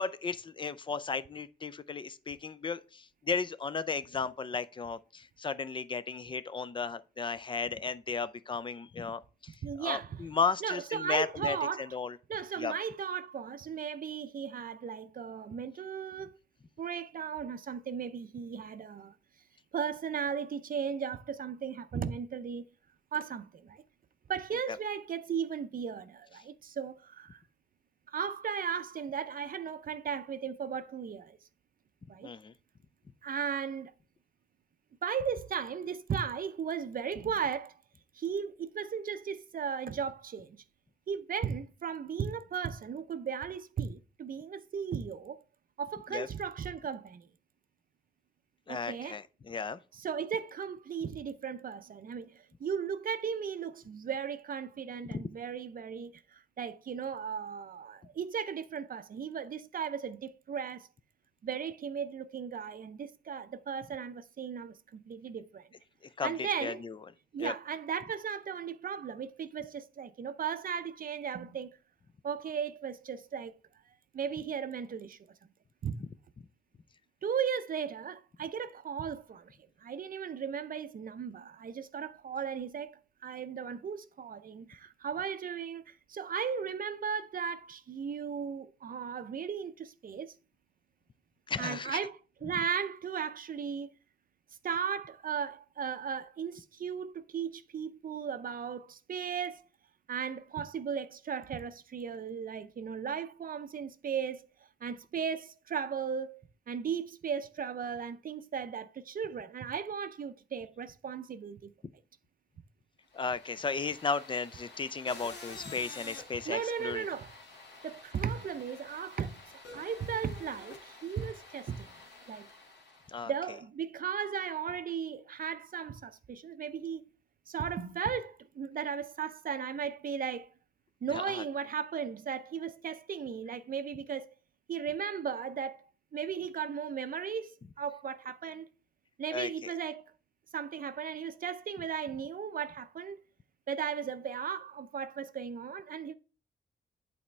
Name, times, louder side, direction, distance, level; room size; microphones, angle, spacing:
voice 1, 0.0-12.2 12.6-12.7 32.2-32.5 46.1-46.3 48.7-49.8 55.0-55.3 66.2-67.0 67.4-67.5 91.5-92.0 113.1-117.0 123.1-123.3 131.1-131.4 139.3-139.7, left 5 dB, 25° left, 0.4 m, -35 dB
voice 2, 9.6-10.3 10.6-11.9 12.3-16.4 16.8-19.1 19.7-22.7 23.1-23.8 24.3-27.4 28.1-31.4 32.1-32.3 33.2-33.9 35.0-37.7 38.1-40.6 41.1-45.4 45.8-47.3 48.7-49.2 49.9-60.9 61.4-65.7 66.2-66.8 67.3-71.7 72.2-73.6 74.1-75.2 75.8-76.0 77.2-90.3 91.6-92.2 92.4-93.9 94.6-99.7 100.1-104.5 104.8-106.4 106.7-111.7 116.5-117.3 117.8-121.9 122.3-122.5 123.3-127.0 127.5-130.5 131.0-134.3 134.7-138.7 139.2-140.0 140.5-143.2 143.7-146.1, right 7 dB, 50° right, 0.5 m, -36 dB
sound 1, 113.1-123.3, left 3 dB, 60° left, 2.0 m, -50 dB
8.4 x 4.2 x 3.2 m
wide cardioid pair, 170°, 19 cm